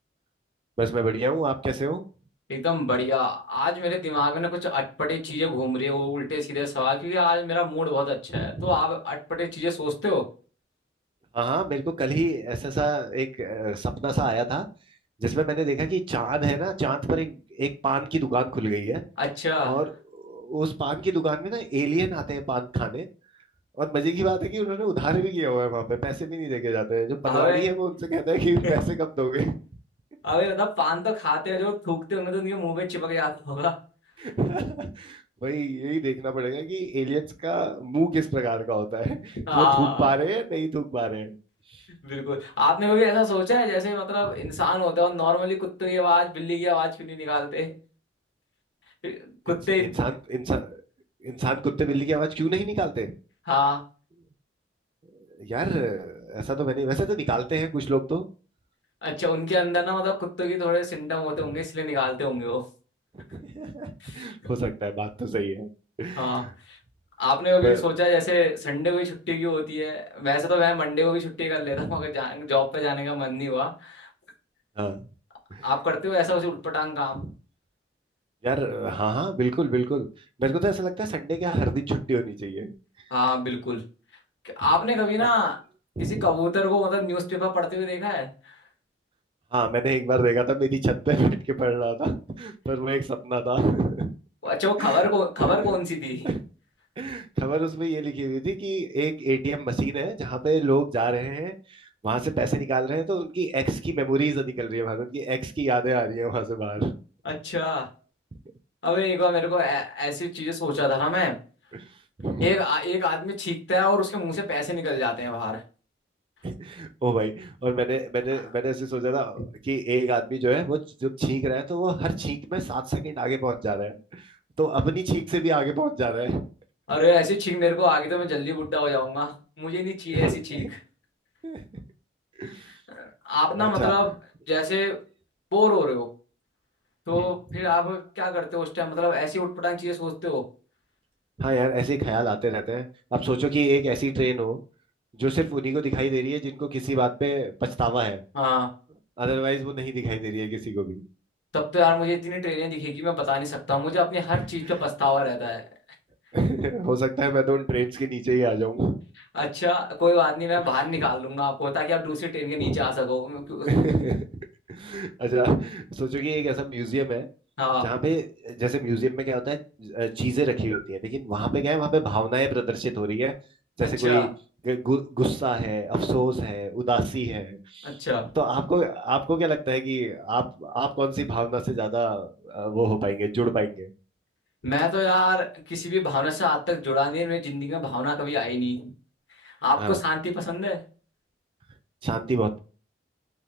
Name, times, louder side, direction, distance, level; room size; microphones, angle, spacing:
voice 1, 0.8-2.0 8.3-8.8 11.3-14.7 15.2-19.0 19.6-19.8 20.1-23.1 23.8-29.5 34.2-41.4 49.5-50.8 51.2-53.1 55.4-58.3 61.4-61.5 63.1-65.7 66.0-66.5 67.6-67.9 71.7-72.0 74.8-75.0 75.5-75.7 78.4-80.1 80.4-82.7 85.2-85.3 86.0-86.3 89.5-94.1 94.8-95.1 95.4-95.7 96.2-96.4 97.0-107.0 111.7-111.9 112.2-112.5 116.4-124.3 124.6-126.4 130.1-130.7 131.4-131.8 132.4-132.7 133.6-133.9 137.1-137.7 141.4-144.6 145.2-148.2 149.2-151.0 154.3-154.7 156.3-159.0 160.6-160.7 161.0-161.1 162.6-162.8 163.6-164.3 164.7-167.3 167.8-173.3 173.8-174.3 174.6-178.0 178.4-183.9 189.8-190.0 192.0-192.6, right 2 dB, 30° right, 0.3 m, -26 dB
voice 2, 2.5-10.2 19.2-19.8 27.2-27.7 28.6-28.7 30.2-33.7 39.5-40.1 42.0-47.7 49.0-49.9 53.5-53.8 59.0-62.6 64.0-64.3 66.2-66.8 67.2-74.1 75.6-77.2 83.1-83.8 84.6-85.6 86.0-88.3 94.4-96.3 107.2-107.9 108.8-111.3 112.4-115.6 126.9-130.6 132.4-132.5 132.9-134.1 134.5-135.0 135.5-136.1 137.1-140.4 148.3-148.7 151.5-155.6 159.3-163.7 167.6-167.8 174.0-174.3 177.8-178.2 184.6-188.9 189.4-190.8, left 2 dB, 80° left, 1.0 m, -25 dB
3.3 x 2.2 x 2.7 m
head